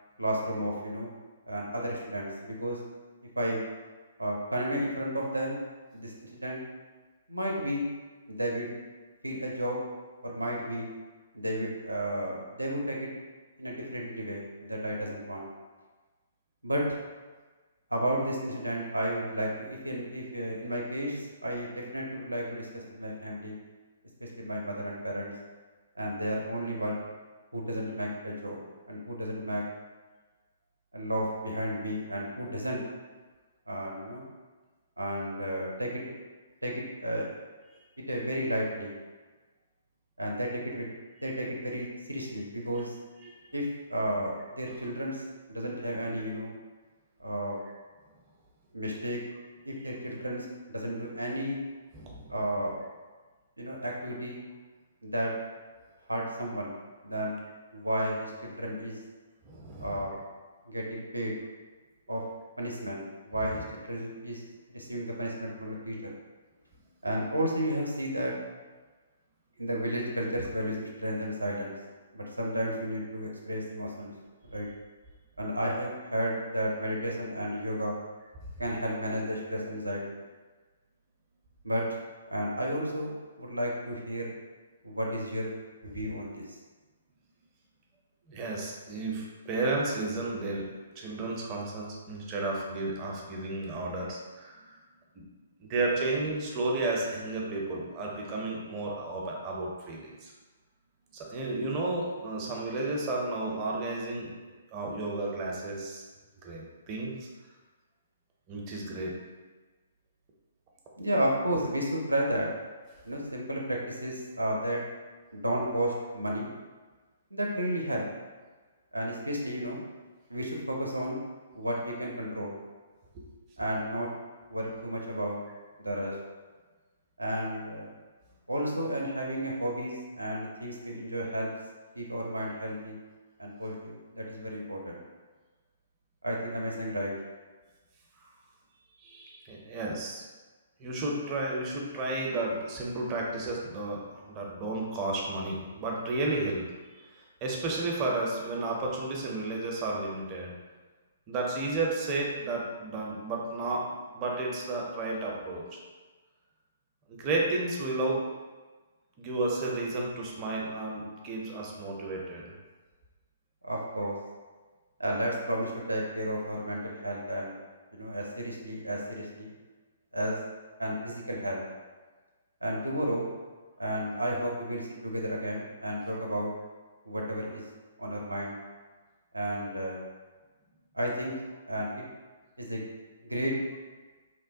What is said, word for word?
classroom of you know and other students, because if I uh, continue in front of them, so this student might be they will feel a joke, or might be they will uh, they will take it in a different way that I doesn't want. But about this incident, I would like to, if, in- if uh, in my case, I definitely would like to discuss with my family, especially my mother and parents, and they are only one who doesn't make a joke and who doesn't make a laugh behind me and who doesn't, uh, you know, and uh, take it take it uh, it uh, very lightly, and they take it they take it very seriously, because if uh, their children doesn't have any you know uh, mistake, if their children doesn't do any uh, you know activity that hurt someone, then why his children is uh, getting paid of punishment, why his children is receiving the punishment from the teacher. And also you have seen that in the village cultures values strength and silence, but sometimes you need to express emotions, right? And I have heard that meditation and yoga can help manage the stress and anxiety. But and I also would like to hear what is your view on this. Yes, if parents listen their children's concerns instead of, give, of giving orders, they are changing slowly as younger people are becoming more open about feelings. So, you you know, uh, some villages are now organizing uh, yoga classes, great things, which is great. Yeah, of course, we should try that. You know, simple practices uh, that don't cost money, that really help. And especially, you know, we should focus on what we can control and not worry too much about the rest. And uh, also, and having a hobbies and things we enjoy helps keep our mind healthy and positive. That is very important. I think I'm saying right. Yes, you should try. We should try that simple practices uh, that don't cost money but really help, especially for us when opportunities in villages are limited. That's easier said than done, but not. But it's the right approach. Great things will out give us a reason to smile and keeps us motivated. Of course. And let's promise to take care of our mental health and you know as seriously as seriously as and physical health. And tomorrow, and I hope we will sit together again and talk about whatever is on our mind. And uh, I think uh, it is a great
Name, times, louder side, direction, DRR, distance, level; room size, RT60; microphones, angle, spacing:
voice 1, 0.2-1.1 1.5-2.8 3.4-3.6 4.2-5.6 5.9-6.6 7.3-7.9 8.3-8.7 9.2-9.8 10.2-10.9 11.3-13.1 13.6-15.5 16.6-16.8 17.9-23.6 24.2-25.3 26.0-27.0 27.5-28.6 28.9-29.6 30.9-32.8 33.7-34.2 35.0-36.0 36.6-37.3 38.1-38.9 40.2-40.9 41.2-42.9 43.5-46.5 47.2-47.6 48.7-49.2 49.7-51.6 52.3-52.8 53.6-54.4 55.0-55.3 56.1-56.7 57.0-57.4 57.7-59.0 59.8-60.2 60.7-61.4 62.1-62.2 62.6-64.4 64.7-66.1 67.0-68.3 69.6-71.7 72.1-74.1 74.5-74.7 75.4-78.0 78.6-80.0 81.6-81.8 82.3-84.3 84.8-85.5 85.8-86.6 111.0-112.5 113.0-114.8 115.3-116.5 117.3-118.1 118.9-119.8 120.3-121.2 121.5-122.6 123.6-124.1 124.5-125.4 125.8-126.1 127.2-127.9 128.5-131.5 131.9-133.0 133.4-135.0 136.2-137.1 163.6-164.2 165.0-167.6 167.9-169.5 170.1-170.4 170.8-171.6 172.6-173.3 173.8-176.5 177.1-177.6 178.0-178.6 179.3-180.0 180.9-181.4 181.7-182.0 182.6-182.8 183.2-183.5, equal, 80° right, -1 dB, 0.5 m, -32 dB
voice 2, 51.9-52.3 59.4-60.1 63.5-63.6 88.3-94.8 95.1-95.2 95.6-100.3 101.1-104.3 104.7-106.0 106.4-107.3 108.5-109.1 123.1-123.3 139.0-140.2 140.8-146.7 147.0-150.5 151.3-155.8 157.1-158.2 159.2-162.5, right 2 dB, 25° right, -2 dB, 0.5 m, -32 dB
2.9 x 2.1 x 2.6 m, 1.3 s
figure-of-eight pair, 125°, 0 cm